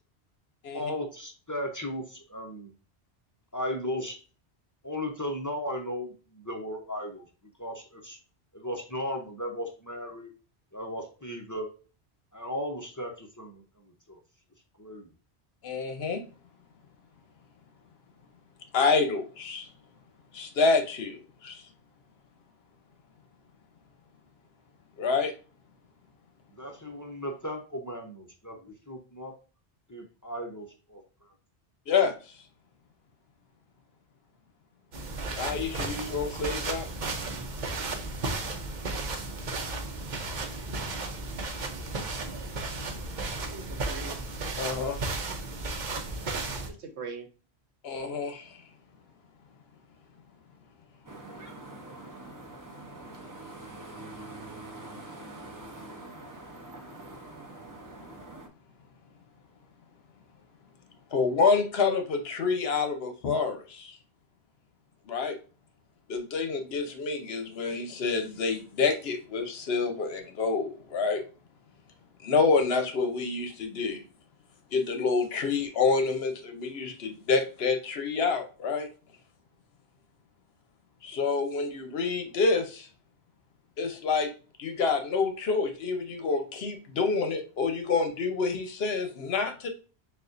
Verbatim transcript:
art statues and idols. Only till now I know there were idols because it's, it was normal. That was Mary, that was Peter, and all the statues in, in the church. It's crazy. Mm-hmm. Idols, statues, right? That's even the Ten Commandments, that we should not keep idols or that. Yes. Now you gonna say that? Uh-huh. Just agreeing. Uh-huh. For one cut up a tree out of a forest, right? The thing that gets me is when he said they deck it with silver and gold, right? Knowing that's what we used to do. Get the little tree ornaments and we used to deck that tree out, right? So when you read this, it's like you got no choice. Either you're going to keep doing it or you're going to do what he says not to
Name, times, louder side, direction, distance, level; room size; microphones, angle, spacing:
voice 1, 0.7-2.7 3.5-4.2 4.8-7.3 7.6-8.2 8.5-10.3 10.7-11.7 12.3-14.2 14.8-15.1 26.5-29.3 29.9-31.0, equal, 20° left, 0.5 m, -36 dB
voice 2, 15.6-16.2 18.7-19.7 20.3-21.6 25.0-25.3 31.9-32.2 35.3-36.9 44.6-45.0 47.8-48.6 61.1-64.0 65.1-65.4 66.1-71.2 72.2-74.0 74.7-78.9 81.0-82.9 83.8-84.3 84.6-89.7, left 4 dB, 70° left, 1.0 m, -28 dB
sound 1, 34.9-46.7, right 2 dB, 50° right, 0.8 m, -34 dB
voice 3, 42.0-42.8 43.3-44.2 46.8-47.3, right 5 dB, 85° right, 1.1 m, -43 dB
sound 2, 51.1-58.5, right 2 dB, 25° right, 0.5 m, -44 dB
6.5 x 2.4 x 2.5 m
omnidirectional pair, 1.1 m